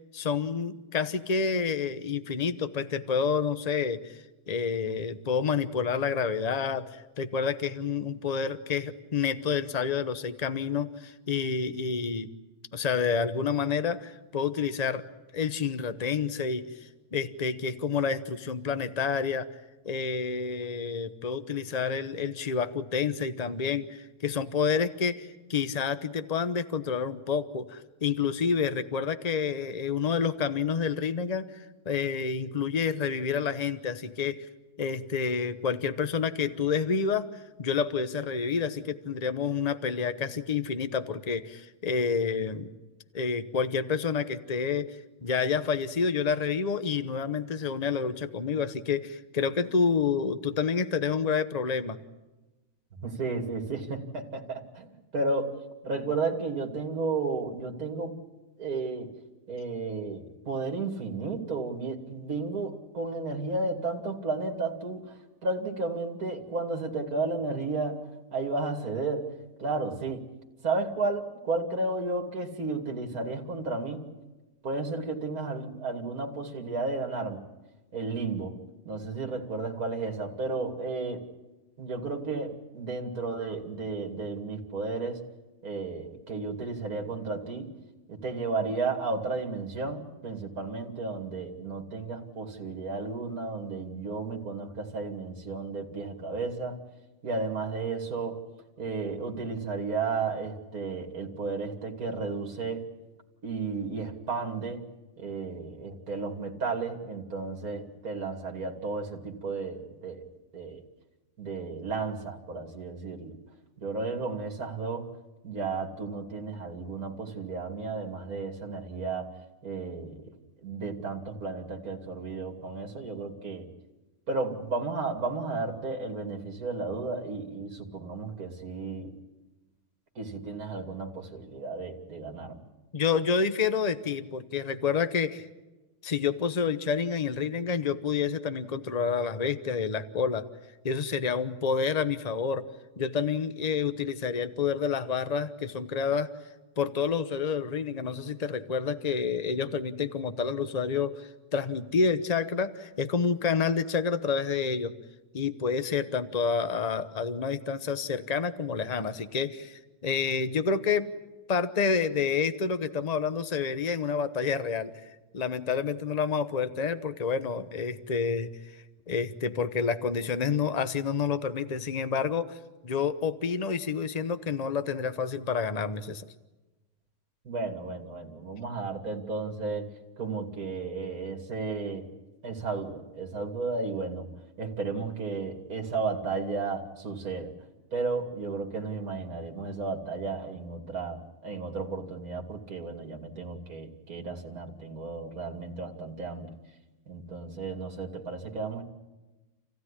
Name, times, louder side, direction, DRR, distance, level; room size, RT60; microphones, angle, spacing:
voice 1, 0.1-4.2 4.5-12.3 12.7-15.0 15.3-16.6 17.1-19.4 19.8-34.5 34.8-37.3 37.6-42.7 43.1-52.0 132.9-135.5 136.0-140.5 140.8-142.6 143.0-146.3 146.8-154.9 155.3-161.1 161.5-164.9 165.3-168.5 169.1-172.6 172.8-176.3, left 6 dB, 30° left, 11 dB, 1.0 m, -29 dB
voice 2, 53.0-55.6 55.8-58.1 58.6-59.1 59.5-65.1 65.4-68.0 68.3-69.3 69.6-70.3 70.6-74.1 74.6-77.4 77.9-78.6 78.8-81.2 81.8-85.2 85.6-87.7 88.1-96.8 97.2-98.4 98.8-102.8 103.4-104.8 105.2-110.2 110.5-110.8 111.4-113.3 113.8-115.1 115.4-119.3 119.6-120.3 120.6-123.7 124.3-129.2 130.1-132.6 177.4-182.1 182.4-184.3 184.6-187.5 187.9-196.5 197.1-198.8, right 3 dB, 65° right, 2 dB, 3.0 m, -33 dB
28.5 x 16.0 x 10.0 m, 1.1 s
omnidirectional pair, 1.7 m